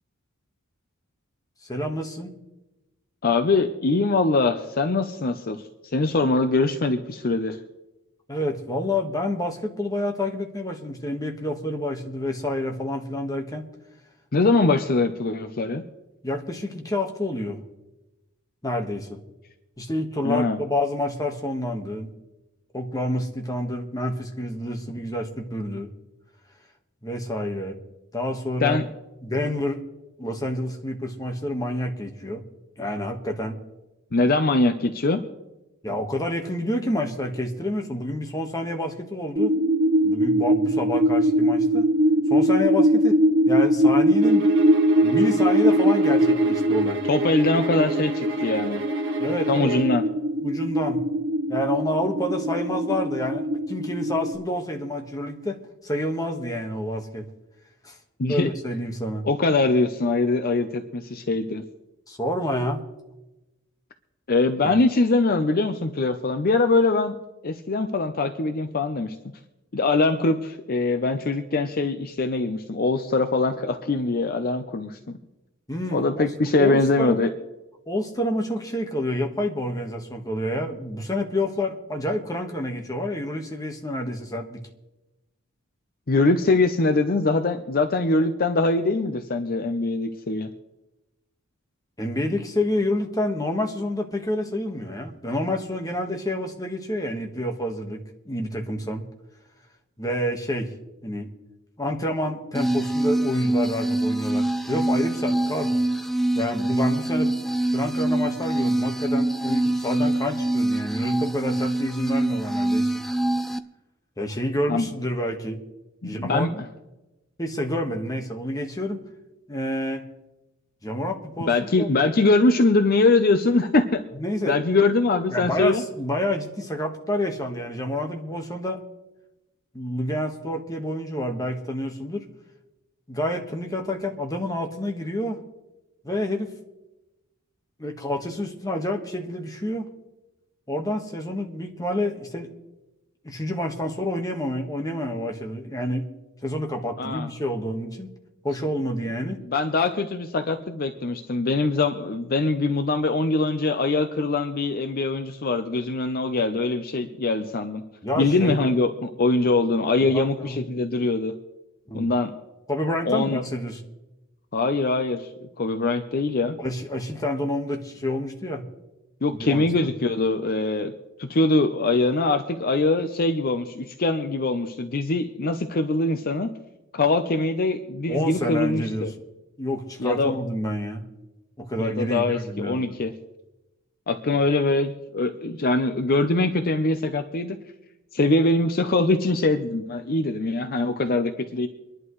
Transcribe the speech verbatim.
Selam, nasılsın? Abi iyiyim valla. Sen nasılsın nasıl? Seni sormalı görüşmedik bir süredir. Evet, valla ben basketbolu bayağı takip etmeye başladım. İşte N B A playoffları başladı vesaire falan filan derken Ne zaman başladı playoff'lar ya? yaklaşık iki hafta oluyor neredeyse. İşte ilk turlarda Ha. bazı maçlar sonlandı. Oklahoma City Thunder, Memphis Grizzlies'ı bir güzel süpürdü vesaire. Daha sonra Sen Denver, Los Angeles Clippers maçları manyak geçiyor. Yani hakikaten neden manyak geçiyor? ya o kadar yakın gidiyor ki maçlar kestiremiyorsun. Bugün bir son saniye basketi oldu. Bugün bu, bu sabah karşıki maçta. Son saniye basketi yani saniyenin milisaniyede falan gerçekleşti olay. Top elden o kadar şey çıktı yani. Evet, Tam ucundan. ucundan. Yani onu Avrupa'da saymazlardı. Yani kim kimin sahasında olsaydı maç Euroleague'de sayılmazdı yani o basket. Öyle söyleyeyim sana. O kadar diyorsun ayırt, ayırt etmesi şeydi. Sorma ya. Ee, ben hiç izlemiyorum biliyor musun playoff falan. Bir ara böyle ben eskiden falan takip edeyim falan demiştim. Bir de alarm kurup e, ben çocukken şey işlerine girmiştim. All Star'a falan akayım diye alarm kurmuştum. Hmm, O da pek bir şeye All Star, benzemiyordu. All Star ama çok şey kalıyor. Yapay bir organizasyon kalıyor ya. Bu sene playofflar acayip kıran kırana geçiyor var ya. Euroleague seviyesinde neredeyse sertlik. Euroleague seviyesinde dedin. Zaten zaten Euroleague'den daha iyi değil midir sence N B A'deki seviye? N B A'deki seviye Euroleague'den normal sezonda pek öyle sayılmıyor ya. Ve normal sezon genelde şey havasında geçiyor ya, yani playoff hazırlık, iyi bir takımsan. Ve şey hani antrenman temposunda oyuncular rahat oynuyorlar. Playoff ayrı bir sertlik abi. Yani bu, ben bu sene kıran kırana maçlar gördüm. Hakikaten sağdan kan çıkıyordu yani. Euroleague'de o kadar sert bir izin vermiyorlar neredeyse. Ya şeyi Ha, görmüşsündür belki. Jamorant, Ben hiç görmedim, neyse onu geçiyorum. Ee, Jamorant bir pozisyonda belki belki görmüşümdür. Niye öyle diyorsun? neyse. Belki gördüm abi Yani sen bayağı, söyle. bayağı ciddi sakatlıklar yaşandı yani. Jamoran'daki pozisyonda Luguentz Dort diye bir oyuncu var. Belki tanıyorsundur. Gayet turnike atarken adamın altına giriyor ve herif ve kalçası üstüne acayip bir şekilde düşüyor. Oradan sezonu büyük ihtimalle işte üçüncü maçtan sonra oynayamamaya, oynayamamaya başladı. Yani sezonu kapattı gibi bir Aa. şey oldu onun için. Hoş olmadı yani. Ben daha kötü bir sakatlık beklemiştim. Benim zam benim bir bundan bir on yıl önce ayağı kırılan bir N B A oyuncusu vardı. Gözümün önüne o geldi. Öyle bir şey geldi sandım. Ya Bildin mi şey, hangi o- oyuncu olduğunu? Ayağı yamuk bir şekilde duruyordu. Bundan Kobe Bryant'tan mı on bahsediyorsun? Hayır hayır. Kobe Bryant değil ya. Aş, Aşil tendonunda şey olmuştu ya. Yok, Bir kemiği maçta. gözüküyordu. Ee, tutuyordu ayağını. Artık ayağı şey gibi olmuş. Üçgen gibi olmuştu. Dizi nasıl kıvrılır insanın? Kaval kemiği de diz on gibi sene önce kıvrılmıştı. diyorsun. Yok, Ya da çıkartamadım ben ya. O kadar ya da geriye daha eski gidemedim ya. on iki. Aklıma öyle böyle ö- yani gördüğüm en kötü N B A sakatlığıydı. Seviye benim yüksek olduğu için şey dedim. Ben iyi dedim ya. Hani o kadar da kötü değil.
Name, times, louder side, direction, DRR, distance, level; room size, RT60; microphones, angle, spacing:
voice 1, 1.7-2.3 8.3-13.6 16.2-17.6 18.6-19.2 19.8-22.1 22.7-25.9 27.0-27.8 28.1-28.8 29.2-29.8 30.2-32.4 32.8-33.6 35.8-39.5 40.0-41.9 42.3-43.2 43.5-44.4 45.0-47.0 49.2-49.7 50.4-51.0 51.5-55.6 55.8-57.2 57.8-57.9 58.3-59.2 62.1-62.8 64.6-64.7 75.7-76.3 76.6-77.2 77.9-84.6 92.0-98.0 98.2-99.1 100.0-100.7 101.0-101.3 101.8-105.8 106.3-107.4 107.7-112.9 114.2-115.6 116.0-116.6 117.4-119.0 119.5-120.0 120.8-121.5 121.8-121.9 124.2-124.6 125.3-128.8 129.7-132.2 133.1-135.4 136.0-136.5 137.8-139.9 140.7-142.5 143.2-146.1 146.4-148.1 148.4-149.4 158.0-158.6 160.0-160.7 161.9-162.1 162.7-163.8 166.6-168.7 169.4-169.6 178.1-179.1 179.6-181.0 181.6-183.0 184.3-184.4, left 1 dB, 15° left, 3 dB, 1.5 m, -28 dB
voice 2, 3.2-5.6 5.9-7.6 14.3-15.8 20.2-20.6 28.6-28.8 34.1-35.2 47.1-48.8 49.5-50.0 58.2-58.5 59.2-61.6 64.3-67.2 67.4-69.2 69.7-75.2 75.9-77.3 86.1-90.5 114.7-114.9 116.0-116.5 121.5-124.0 124.5-125.8 147.0-147.3 149.5-157.8 158.2-161.3 161.9-162.3 163.1-163.4 164.5-165.3 165.6-166.6 169.2-170.9 171.2-176.5 176.9-179.1 180.0-180.3 181.8-183.1 184.1-187.6 188.1-191.7, left 3 dB, 45° left, 8 dB, 0.7 m, -22 dB
sound 1, 39.4-54.4, equal, 30° right, 2.4 m, -21 dB
sound 2, 44.2-50.0, right 4 dB, 65° right, 2.0 m, -31 dB
sound 3, 102.5-113.6, right 1 dB, ahead, 0.5 m, -24 dB
25.0 x 11.0 x 3.2 m, 0.99 s
head